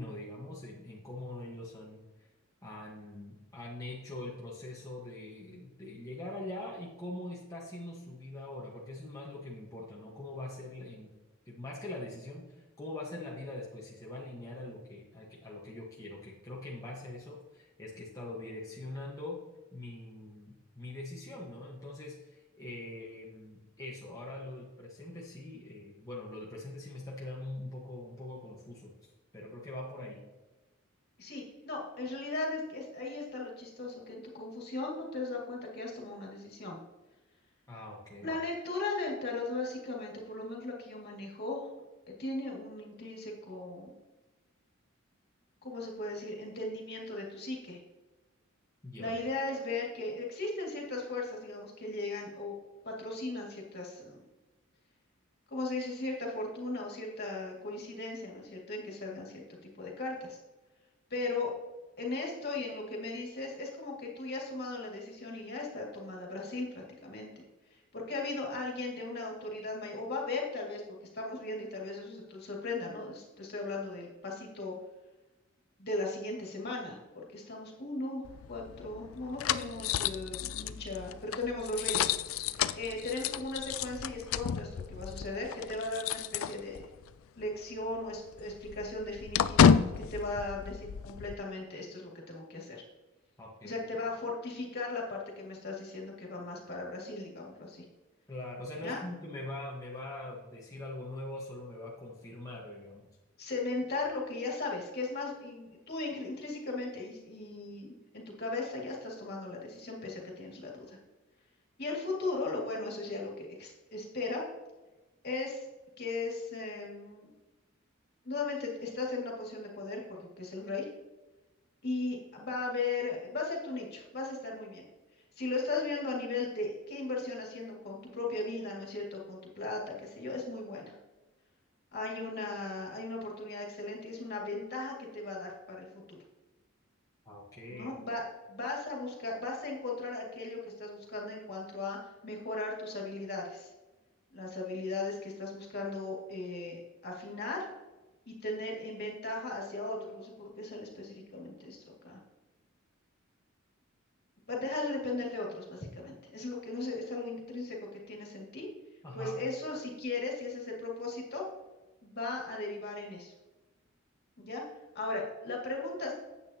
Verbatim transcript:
no, digamos, en, en cómo ellos han, han, han hecho el proceso de, de llegar allá y cómo está siendo su vida ahora, porque eso es más lo que me importa, ¿no? Cómo va a ser, la- en- más que la decisión, cómo va a ser la vida después, si se va a alinear a lo que, a, que- a lo que yo quiero, que creo que en base a eso es que he estado direccionando mi, mi decisión, ¿no? Entonces, eh, eso, ahora lo del presente sí, eh, bueno, lo del presente sí me está quedando un poco, un poco confuso, pero creo que va por ahí. Sí, no, en realidad es que es- ahí está lo chistoso, que en tu confusión no te has dado cuenta que has tomado una decisión. Ah, ok. La lectura del tarot, básicamente, por lo menos la que yo manejo, eh, tiene un intrínseco, ¿cómo se puede decir?, entendimiento de tu psique. La Ya. idea es ver que existen ciertas fuerzas, digamos, que llegan o patrocinan ciertas, eh, ¿cómo se dice?, cierta fortuna o cierta coincidencia, ¿no es cierto?, en que salgan cierto tipo de cartas. Pero en esto y en lo que me dices, es como que tú ya has tomado la decisión y ya está tomada Brasil prácticamente. Porque ha habido alguien de una autoridad mayor, o va a haber tal vez, porque estamos viendo y tal vez eso te sorprenda, ¿no? Te estoy hablando del pasito de la siguiente semana, porque estamos uno, cuatro, no, no tenemos eh, mucha, pero tenemos los reyes. Eh, tenemos como una secuencia y es pronto esto que va a suceder, que te va a dar una especie de lección o es- explicación definitiva que te va a decir completamente esto es lo que tengo que hacer. Ok. O sea, te va a fortificar la parte que me estás diciendo que va más para Brasil, digámoslo así. Claro, o sea, no es ¿Ya? como que me va, me va a decir algo nuevo, solo me va a confirmar, digamos. Cementar lo que ya sabes, que es más, y tú in- intrínsecamente y, y en tu cabeza ya estás tomando la decisión pese a que tienes la duda. Y el futuro, lo bueno, eso es ya lo que ex- espera, es que es, eh, nuevamente estás en una posición de poder, por lo que es el rey, y va a haber, va a ser tu nicho, vas a estar muy bien. Si lo estás viendo a nivel de qué inversión haciendo con tu propia vida, ¿no es cierto?, con tu plata, qué sé yo, es muy buena. Hay una, hay una oportunidad excelente, es una ventaja que te va a dar para el futuro, Ah, ok. ¿no? Va, vas a buscar, vas a encontrar aquello que estás buscando en cuanto a mejorar tus habilidades, las habilidades que estás buscando eh, afinar y tener en ventaja hacia otros. No sé por qué sale específicamente esto acá. Va a dejar de depender de otros, básicamente. Es lo que no sé, es algo intrínseco que tienes en ti. Pues Ajá. eso, si quieres, si ese es el propósito, va a derivar en eso. ¿Ya? Ahora, la pregunta es,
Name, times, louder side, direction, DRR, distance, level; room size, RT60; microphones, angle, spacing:
voice 1, 0.0-2.3 2.6-11.1 11.4-19.4 19.7-30.2 37.7-38.4 48.8-49.1 93.4-93.9 98.3-103.1 137.2-137.9 159.0-159.4, left 2 dB, 15° left, -5 dB, 1.3 m, -43 dB
voice 2, 31.2-36.8 38.2-41.7 42.1-43.9 45.6-47.8 49.0-52.6 52.8-54.3 55.5-59.4 59.8-60.4 61.1-61.5 62.0-67.3 67.7-74.7 75.8-78.2 78.5-86.9 87.4-92.8 93.6-97.8 98.8-99.0 103.4-111.0 111.8-114.4 115.2-115.7 116.0-117.3 118.2-120.9 121.8-124.8 125.4-130.9 131.9-136.2 137.7-143.7 144.3-147.7 148.3-152.2 154.5-157.8 158.1-158.7 159.1-161.5 162.0-163.3 164.4-164.6 164.9-166.1, left 3 dB, 50° left, -2 dB, 2.2 m, -37 dB
sound 1, 78.2-87.1 87.4-87.5 87.9-91.3, left 7 dB, 80° left, 0.4 m, -31 dB
9.8 x 8.3 x 2.9 m, 1.1 s
head